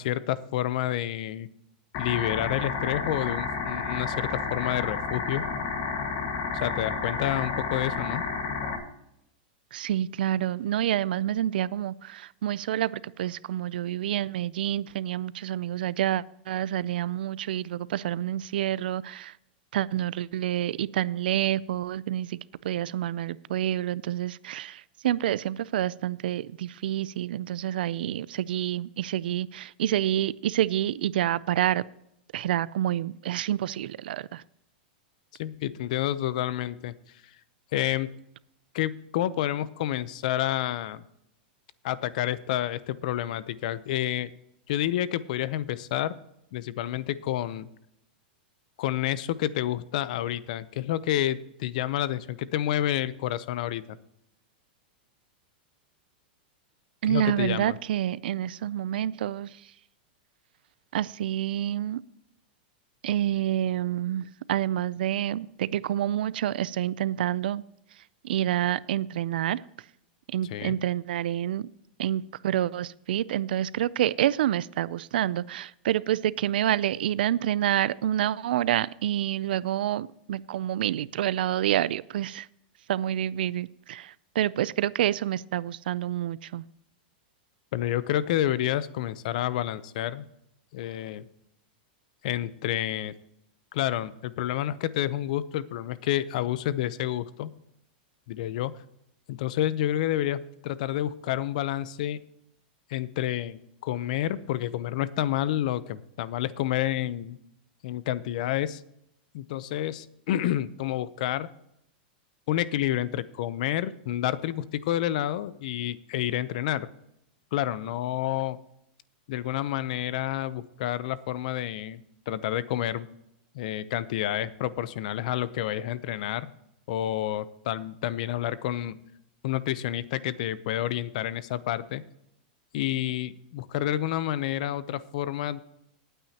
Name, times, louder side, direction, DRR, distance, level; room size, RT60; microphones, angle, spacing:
voice 1, 0.0-1.5 2.0-5.4 6.6-8.2 35.4-36.9 37.7-38.1 38.7-41.0 41.8-44.3 44.7-46.1 46.5-47.7 48.8-53.8 57.1-57.8 70.4-70.8 87.7-90.2 90.7-91.3 92.2-93.1 93.7-97.5 98.3-98.8 99.3-102.2 102.9-107.4 107.8-108.8 109.3-111.5 112.5-116.9 117.5-118.6 119.3-122.0 122.3-123.1 123.5-126.5 126.9-129.0 129.4-132.0 132.7-135.6, left 12 dB, 50° left, 16 dB, 0.7 m, -29 dB
sound 1, 1.9-8.8, left 5 dB, 35° left, 1.6 m, -31 dB
voice 2, 9.7-19.3 19.7-22.4 22.6-31.8 32.3-34.4 57.0-59.5 60.9-62.0 63.0-67.6 68.2-69.6 70.3-71.7 72.0-82.5 82.9-86.6, right 12 dB, 75° right, 19 dB, 0.4 m, -28 dB
19.0 x 9.1 x 2.9 m, 0.79 s
supercardioid pair, 170°, 5 cm